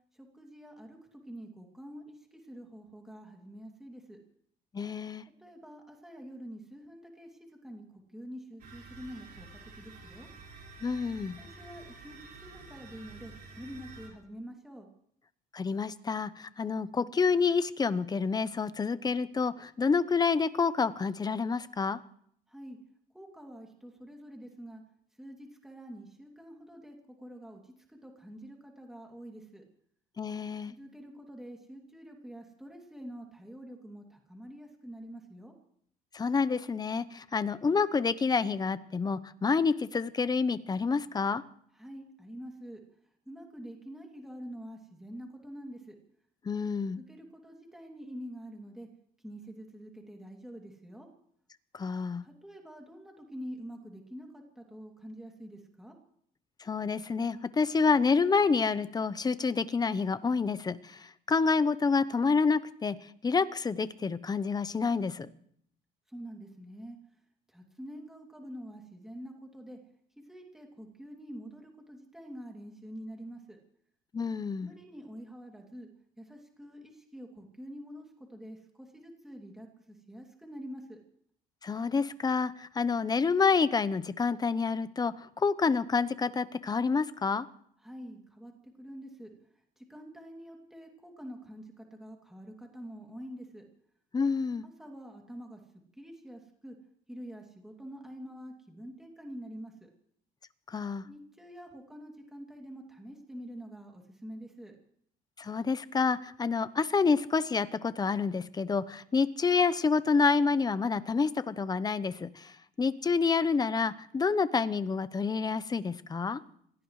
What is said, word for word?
食事や歩くときに五感を意識する方法が始めやすいです。ええ、例えば朝や夜に数分だけ静かに呼吸に集中するのも効果的ですよ。うん、わ最初はいちにち数分からでいいので無理なく始めましょう。かりました。あの、呼吸に意識を向ける瞑想を続けると、どのくらいで効果を感じられますか？はい、効果は人それぞれですが、数日からにしゅうかんほどで心が落ち着くと感じる方が多いです。ええ、続けることで集中力やストレスへの対応力も高まりやすくなりますよ。そうなんですね。あの、うまくできない日があっても、毎日続ける意味ってありますか？はい、あります。うまくできない日があるのは自然なことなんです。うん、続けること自体に意味があるので、気にせず続けて大丈夫ですよ。か。例えば、どんな時にうまくできなかったと感じやすいですか？そうですね。私は寝る前にやると集中できない日が多いんです。考え事が止まらなくて、リラックスできてる感じがしないんです。そうなんですね。雑念が浮かぶのは自然なことで、気づいて呼吸に戻ること自体が練習になります。うん。無理に追い払わず、優しく意識を呼吸に戻すことで少しずつリラックスしやすくなります。そうですか。あの、寝る前以外の時間帯にやると、効果の感じ方って変わりますか？はい、変わってくるんです。時間帯によって効果の感じ方が変わる方も多いんです。うん。朝は頭がすっきりしやすく、昼や仕事の合間は気分転換になります。か。日中や他の時間帯でも試してみるのがおすすめです。そうですか。あの、朝に少しやったことはあるんですけど、日中や仕事の合間にはまだ試したことがないです。日中にやるなら、どんなタイミングが取り入れやすいですか？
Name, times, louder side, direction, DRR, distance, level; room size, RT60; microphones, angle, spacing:
voice 1, 0.1-4.2 5.4-10.3 11.4-14.9 22.5-22.8 23.1-24.8 25.2-29.6 30.7-35.5 41.7-46.0 46.9-48.9 49.2-51.1 52.2-56.0 66.1-67.2 67.5-69.8 70.2-73.6 74.6-75.9 76.2-81.0 87.8-93.6 94.6-95.6 96.0-96.8 97.1-99.9 101.0-104.8, equal, ahead, 1 dB, 2.6 m, -46 dB
voice 2, 4.7-5.2 10.8-11.4 15.5-22.0 30.2-30.7 36.1-41.4 46.4-47.0 51.7-52.2 56.6-63.0 63.2-65.3 74.1-74.7 81.6-87.5 94.1-94.6 100.7-101.1 105.4-112.5 112.8-116.4, left 5 dB, 25° left, 15 dB, 0.8 m, -28 dB
sound 1, 8.6-14.1, right 3 dB, 55° right, 4.8 m, -50 dB
26.0 x 17.0 x 3.2 m, 0.65 s
cardioid pair, 110°, 17 cm